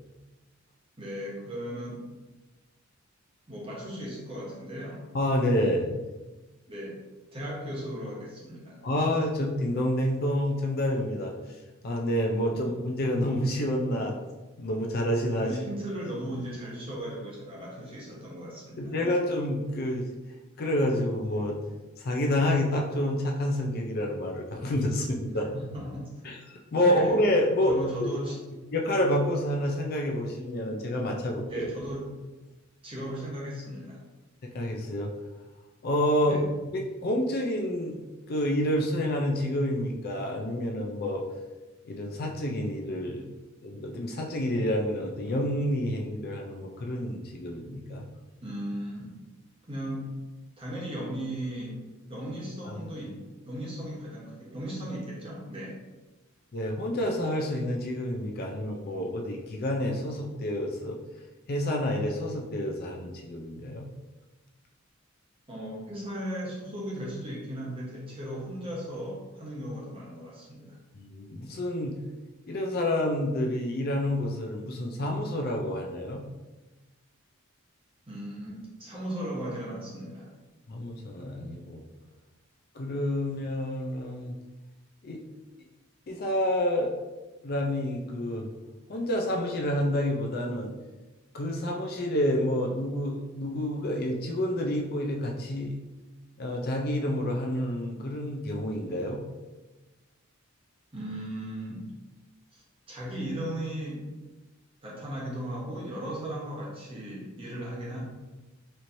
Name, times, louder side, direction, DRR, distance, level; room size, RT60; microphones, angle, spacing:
voice 1, 1.0-2.1 3.5-5.0 6.7-7.0 7.3-8.8 12.5-12.6 15.4-18.9 25.3-26.1 26.8-27.1 27.7-28.4 31.5-32.1 32.8-34.0 36.2-36.4 48.4-49.1 49.7-50.1 50.6-51.8 52.1-53.2 53.4-55.8 65.5-70.8 78.1-80.3 100.9-101.9 102.5-104.1 104.8-108.0, equal, 25° right, -4 dB, 1.0 m, -37 dB
voice 2, 5.1-5.9 8.8-11.3 11.8-14.2 14.6-15.6 18.8-20.1 20.6-21.6 22.0-25.5 26.2-28.1 28.7-31.7 34.4-35.1 35.8-41.2 41.8-43.3 43.6-48.0 52.6-52.8 56.5-61.0 61.5-63.9 71.0-72.0 72.5-76.2 80.7-81.8 82.7-84.3 85.0-85.2 86.1-86.9 87.4-88.5 88.9-90.7 91.3-95.7 96.4-99.2, left 1 dB, 45° left, 0 dB, 0.4 m, -28 dB
4.3 x 3.0 x 2.6 m, 1.1 s
head